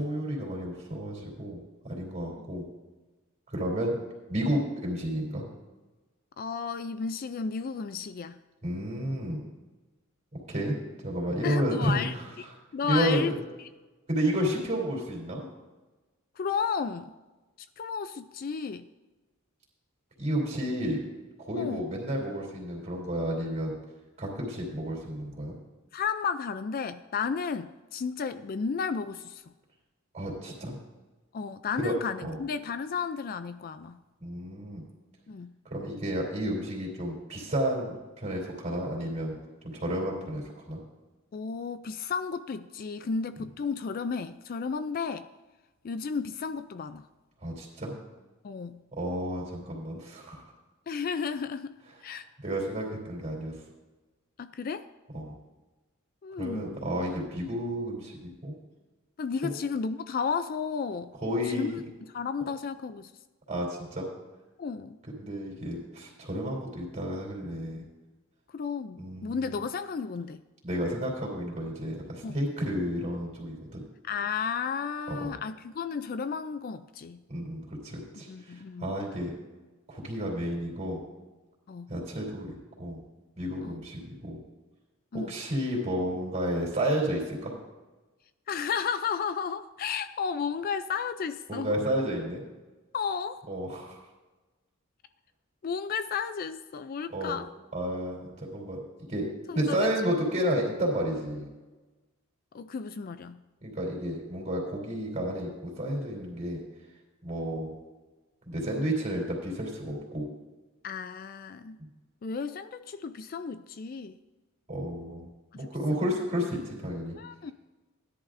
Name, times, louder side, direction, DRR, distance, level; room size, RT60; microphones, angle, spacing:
voice 1, 0.0-2.6 3.5-4.0 4.3-5.4 8.6-9.4 10.3-10.8 11.0-12.2 12.9-13.2 14.1-15.5 20.2-21.0 21.5-23.8 24.2-25.6 30.1-30.8 31.8-31.9 32.2-32.4 34.2-34.8 35.7-39.4 39.6-40.8 47.4-47.9 48.9-50.4 52.4-53.5 55.1-55.4 56.4-58.5 61.2-61.8 63.5-64.1 65.1-67.8 69.0-69.4 70.6-73.8 75.1-75.3 77.3-79.3 79.9-81.0 81.9-83.0 83.4-84.4 85.3-87.5 91.5-92.4 93.5-94.0 97.1-97.4 97.7-99.3 99.5-101.5 103.6-106.6 107.2-107.8 108.5-110.3 111.8-111.9 114.7-115.3 115.6-117.2, equal, 35° right, -2 dB, 3.5 m, -31 dB
voice 2, 6.4-8.4 11.4-12.1 12.7-13.3 16.4-17.1 17.8-18.9 21.6-21.8 25.9-29.4 31.3-34.0 35.3-35.5 41.3-45.3 45.8-47.1 48.4-48.8 50.9-51.8 52.0-52.3 54.4-54.9 56.2-56.9 59.2-61.1 61.5-61.7 62.0-63.1 64.6-65.0 68.5-70.4 72.2-72.4 74.0-77.2 78.3-79.0 81.7-81.9 83.6-83.8 85.1-85.3 88.5-91.8 92.9-93.4 95.6-97.5 99.5-99.9 102.5-103.4 110.8-111.8 112.2-114.2 115.5-115.7 117.2-117.5, left 6 dB, 45° left, 12 dB, 0.4 m, -33 dB
16.5 x 11.0 x 2.6 m, 1.2 s
head